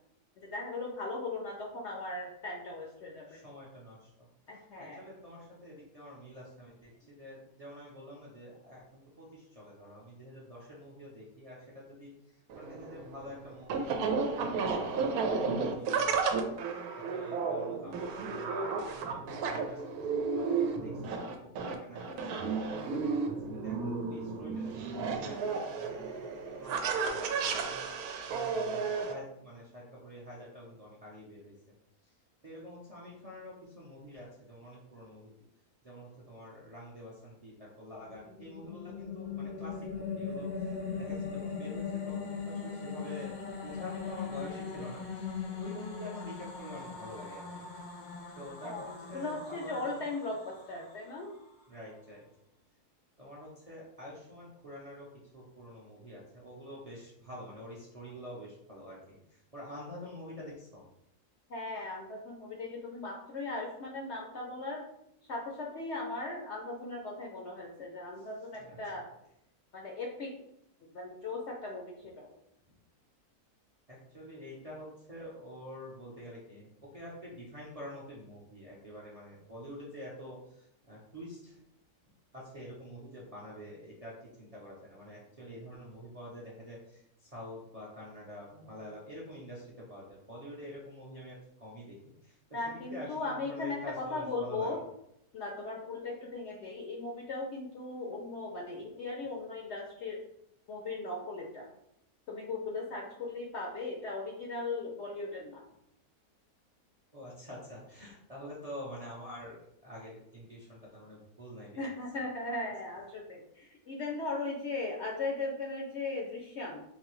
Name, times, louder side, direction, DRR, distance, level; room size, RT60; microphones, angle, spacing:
voice 1, 0.4-3.4 4.5-5.0 48.6-48.9 49.1-51.3 61.5-64.8 65.3-69.1 69.7-70.3 70.8-72.3 92.5-94.8 95.3-100.2 100.7-101.7 102.3-105.6 111.8-116.8, left 3 dB, 65° left, -1 dB, 0.7 m, -38 dB
voice 2, 3.3-4.3 4.8-14.0 14.3-16.2 16.4-27.8 28.3-31.5 32.0-32.1 32.4-35.3 35.8-43.3 43.6-47.6 48.4-49.9 51.7-52.2 53.2-60.8 68.2-68.3 68.6-68.8 73.9-81.6 82.1-94.8 107.1-111.8, left 1 dB, 40° right, -5 dB, 0.5 m, -47 dB
sound 1, 12.5-29.1, right 5 dB, 75° right, 1.0 m, -33 dB
sound 2, 38.0-51.4, left 5 dB, 80° left, 1.3 m, -40 dB
4.0 x 2.7 x 3.0 m, 0.78 s
omnidirectional pair, 1.6 m